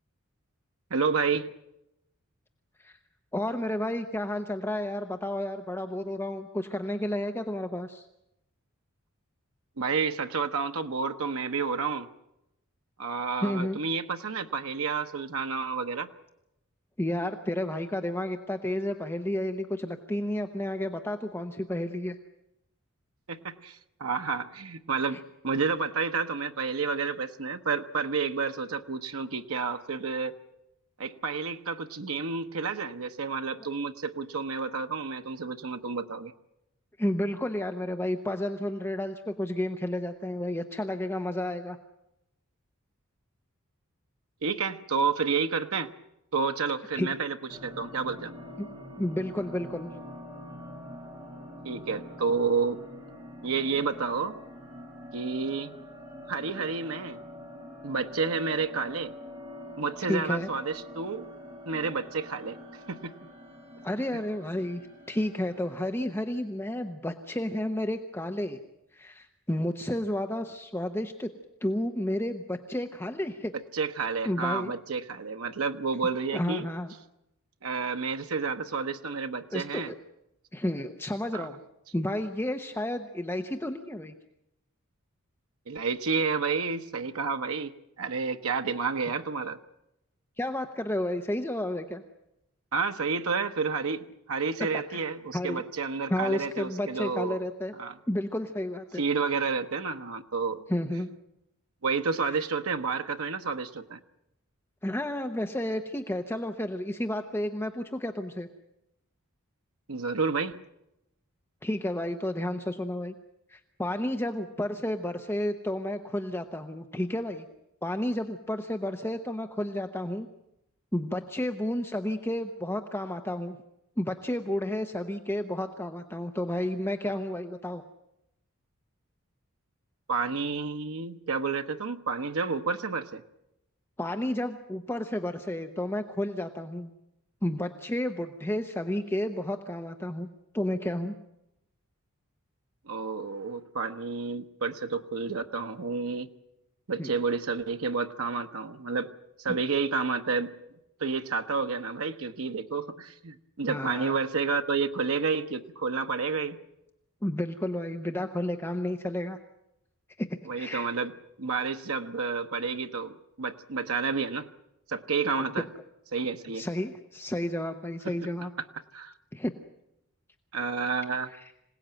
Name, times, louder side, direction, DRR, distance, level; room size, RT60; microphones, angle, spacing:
voice 1, 0.9-1.5 9.8-12.1 13.0-16.1 23.3-30.4 31.0-36.3 44.4-45.9 46.3-48.3 51.6-52.8 53.4-54.3 55.1-55.7 56.3-57.2 57.8-59.1 59.8-61.3 61.7-62.6 62.9-63.3 64.1-64.2 73.7-76.7 77.6-79.9 81.3-81.5 85.7-89.6 92.7-97.4 97.8-97.9 99.0-100.6 101.8-104.0 109.9-110.6 130.1-133.2 142.9-146.3 146.9-149.1 149.4-150.5 151.0-156.6 160.5-161.1 161.4-164.5 164.9-165.7 166.1-166.6 168.9-169.1 170.5-171.3, right 5 dB, 85° right, 7 dB, 1.0 m, -30 dB
voice 2, 3.3-8.1 13.4-13.8 17.0-22.2 25.1-25.2 37.0-41.8 46.9-47.1 48.6-48.7 49.0-49.9 60.0-60.5 63.8-64.8 65.1-68.6 68.9-71.3 71.6-73.5 74.2-74.7 76.3-76.9 79.5-79.9 80.5-81.6 81.9-84.1 90.4-92.0 94.9-95.0 95.3-95.6 96.1-97.7 98.1-99.0 100.7-101.1 104.8-108.5 111.6-113.1 113.5-117.5 117.8-120.3 120.9-123.6 124.0-127.8 134.0-136.9 137.4-140.3 140.5-141.1 147.0-147.1 153.7-154.1 157.2-159.4 160.2-160.3 160.6-160.9 165.4-165.5 166.5-168.5 169.3-169.5 171.3-171.5, left 1 dB, 10° left, 6 dB, 0.9 m, -31 dB
sound 1, 47.5-66.4, left 1 dB, 25° right, 4.2 m, -45 dB
26.5 x 17.5 x 9.0 m, 0.87 s
head